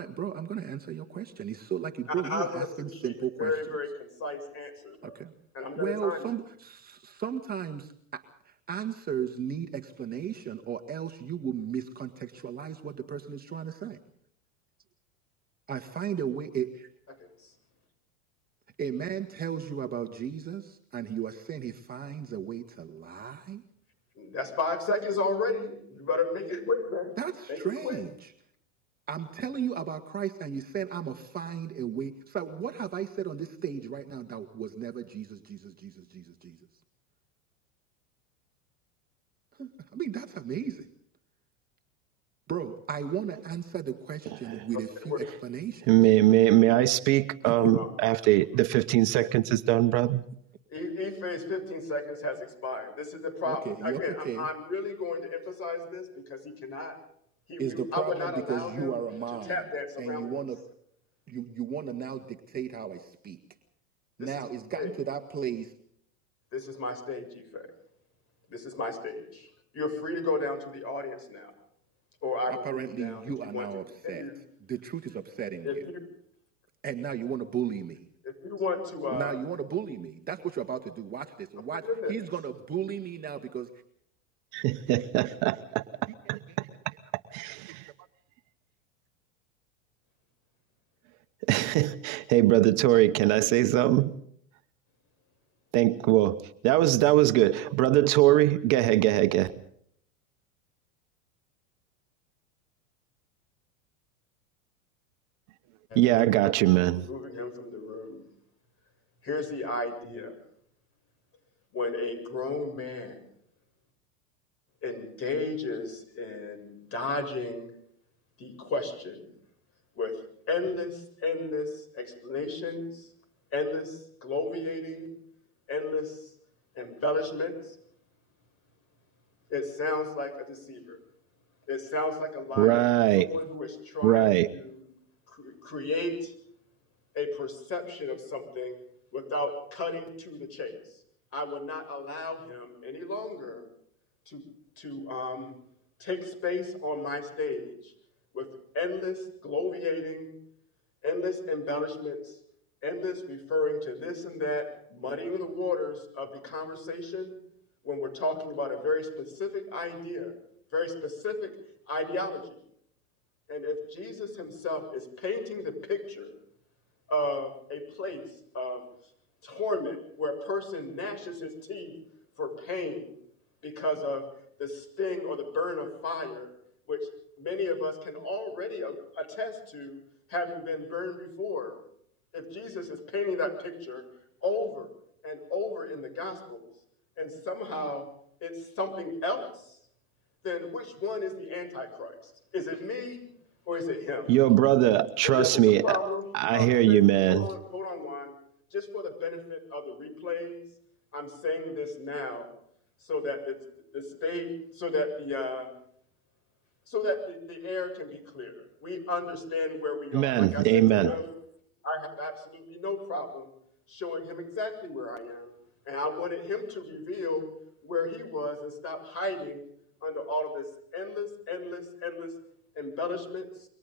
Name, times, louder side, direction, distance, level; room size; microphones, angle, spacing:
voice 1, 0.0-3.5 5.0-5.3 5.7-14.0 15.7-16.9 18.8-23.6 27.2-28.3 29.1-36.6 39.5-40.9 42.5-45.9 47.4-47.5 53.4-54.5 57.6-59.6 60.0-60.6 61.3-63.4 64.2-65.7 72.5-74.3 74.7-75.8 76.8-78.0 79.1-83.7, right 8 dB, 20° right, 1.6 m, -35 dB
voice 2, 2.1-3.1 3.4-5.2 5.5-6.2 17.2-17.5 24.2-27.1 27.5-28.0 45.0-45.2 47.6-47.9 50.7-57.0 57.5-59.0 59.4-60.4 64.2-64.3 64.8-64.9 66.5-67.7 68.5-69.5 69.7-71.5 72.2-73.7 74.0-74.3 75.6-75.8 78.2-79.4 81.7-82.1 105.9-106.3 107.1-108.2 109.2-110.3 111.7-113.2 114.8-117.7 118.4-119.3 119.9-120.2 120.5-123.1 123.5-125.2 125.7-126.3 126.7-127.7 129.5-131.0 131.7-132.9 133.2-134.3 134.5-134.8 135.3-136.3 137.1-138.8 139.1-140.8 141.3-143.7 144.3-144.4 144.8-145.5 146.0-147.9 148.3-148.5 148.7-150.4 151.0-152.4 152.8-157.4 157.8-160.3 160.7-161.5 161.9-162.6 163.5-166.4 167.1-168.2 168.5-168.8 169.4-172.0 172.4-173.1 173.6-174.2 174.6-176.5 176.9-177.0 177.4-180.0 180.3-181.8 182.3-184.0 184.4-184.9 185.2-186.6 187.2-188.1 188.4-189.8 190.4-193.2 193.7-194.3 195.2-198.3 198.7-200.6 201.1-202.5 203.0-203.6 203.9-205.7 206.9-211.3 211.8-213.5 213.9-215.5 215.9-217.5 217.8-219.7 220.0-222.3 222.8-223.7, left 3 dB, 35° left, 7.7 m, -33 dB
voice 3, 45.9-50.2 84.5-85.8 86.3-86.7 87.3-87.9 91.5-94.1 95.7-96.4 96.6-99.5 105.9-107.1 132.6-133.3 134.0-134.5 194.3-195.8 196.3-197.5 210.1-211.1, right 16 dB, 45° right, 1.1 m, -22 dB
28.5 x 23.5 x 4.0 m
hypercardioid pair, 100°, 40 cm